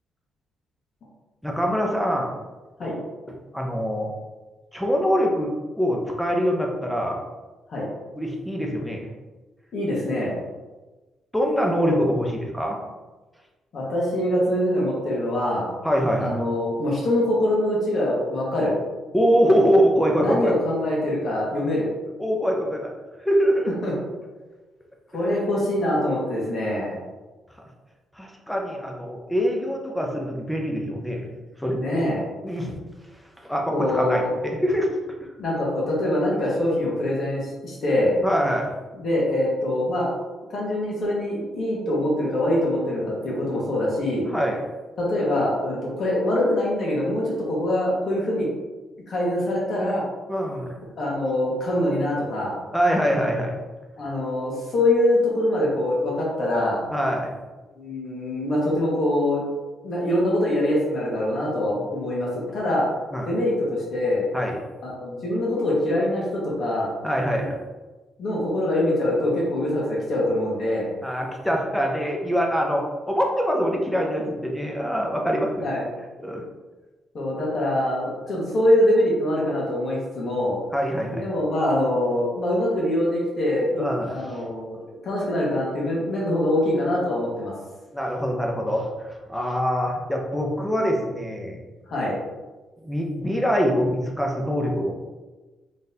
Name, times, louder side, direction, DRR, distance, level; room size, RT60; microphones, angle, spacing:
voice 1, 1.4-2.3 2.8-2.9 3.5-4.1 4.7-7.2 8.2-9.1 11.3-12.8 15.8-16.4 19.1-20.5 22.2-22.9 23.2-23.7 25.2-25.3 28.2-31.3 31.6-32.1 32.4-32.7 33.4-35.0 35.2-35.3 38.2-38.7 44.3-44.6 50.3-50.7 52.7-53.6 56.9-57.3 61.5-61.9 63.1-63.3 64.3-64.6 67.0-67.6 71.0-75.7 76.2-76.4 80.7-81.2 83.8-84.1 87.9-91.6 92.8-94.9, equal, ahead, 0 dB, 0.6 m, -24 dB
voice 2, 9.7-10.3 11.9-12.0 13.7-15.7 16.2-18.7 20.2-21.9 23.8-23.9 25.1-27.0 31.8-32.2 33.7-34.3 35.4-38.2 38.9-40.1 40.5-44.3 45.0-48.5 49.1-50.0 51.0-52.6 54.0-56.8 57.7-59.4 59.8-62.9 63.3-64.3 64.8-66.9 67.3-67.4 68.2-70.9 75.6-75.8 77.1-80.6 81.1-87.5 91.9-92.1, left 1 dB, 50° left, -5 dB, 1.4 m, -24 dB
3.9 x 3.4 x 2.7 m, 1.2 s
cardioid pair, 135°, 0 cm